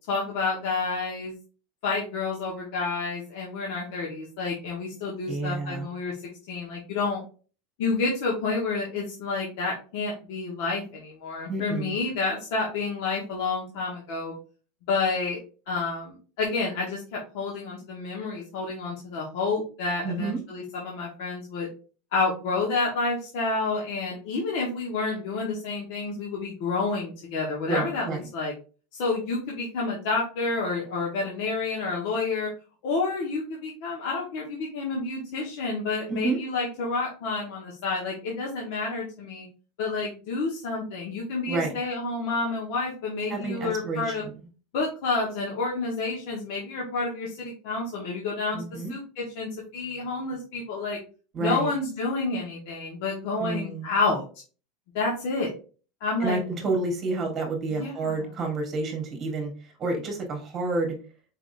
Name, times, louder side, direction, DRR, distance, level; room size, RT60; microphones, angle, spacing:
voice 1, 0.1-1.3 1.8-6.2 6.5-7.2 7.8-14.3 14.9-15.4 15.7-21.7 22.1-28.1 28.3-28.5 28.9-32.5 32.8-39.5 39.8-44.2 44.7-51.0 51.4-54.2 54.9-55.5 56.0-56.4 57.8-58.2, left 3 dB, 60° left, -3 dB, 1.3 m, -29 dB
voice 2, 5.3-5.9 11.5-11.9 20.0-20.4 27.7-28.2 36.1-36.4 41.5-41.8 43.3-44.3 48.5-48.9 51.3-51.7 53.4-53.9 56.2-60.9, right 3 dB, 25° right, 1 dB, 1.6 m, -29 dB
4.8 x 3.6 x 2.6 m, 0.37 s
supercardioid pair, 160°, 0 cm